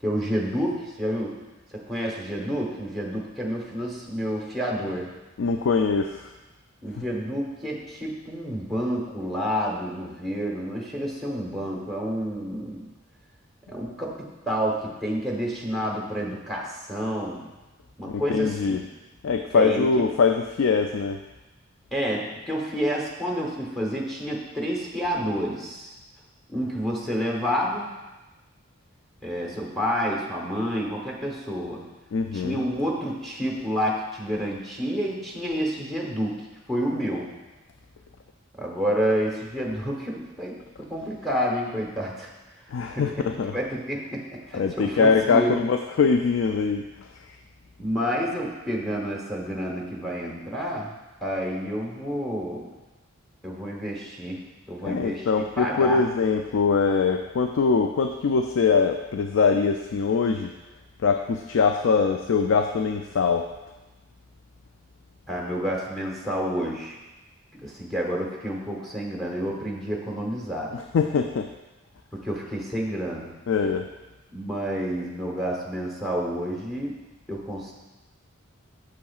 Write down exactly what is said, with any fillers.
que é o Geduc. Você, você conhece o Geduc? O Geduc que é meu, meu fiador. Não conheço. O Geduc é tipo um banco lá do governo, não chega a ser um banco, é um, é um capital que tem, que é destinado para educação, uma Entendi. coisa assim. É, que faz, é, o, que... faz o FIES, né? É, porque o FIES, quando eu fui fazer, tinha três fiadores. Um que você levava, é, seu pai, sua mãe, qualquer pessoa. Uhum. Tinha um outro tipo lá que te garantia e tinha esse Geduc, que foi o meu. Agora, esse Geduc fica complicado, hein, coitado. Vai ter que, Vai ter que arcar com umas coisinhas aí. Mas eu pegando essa grana que vai entrar, aí eu vou, eu vou investir. Eu vou investir então, por, por exemplo, é, quanto, quanto que você precisaria assim hoje para custear sua, seu gasto mensal? Ah, meu gasto mensal hoje, assim que agora eu fiquei um pouco sem grana, eu aprendi a economizar, porque eu fiquei sem grana. É. Mas meu gasto mensal hoje, eu cons...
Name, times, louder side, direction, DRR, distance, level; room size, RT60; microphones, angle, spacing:
voice 1, 0.0-1.4 1.7-5.1 6.8-12.9 13.7-17.5 18.0-18.8 19.5-20.1 21.9-25.9 26.5-27.9 29.2-31.8 32.3-37.3 38.6-40.6 40.9-42.3 42.8-43.1 43.5-45.6 47.8-50.9 51.2-52.7 53.4-54.4 54.7-56.0 65.3-66.9 67.6-70.7 72.1-73.3 74.3-76.9 77.3-77.7, equal, ahead, -2 dB, 1.0 m, -29 dB
voice 2, 5.4-6.3 6.9-7.0 18.0-18.8 19.2-21.2 32.1-32.6 42.7-43.5 44.5-47.1 54.8-60.5 61.0-63.5 70.7-71.5 73.5-73.9, left 5 dB, 70° left, 5 dB, 0.3 m, -23 dB
8.5 x 6.3 x 2.4 m, 1.1 s
head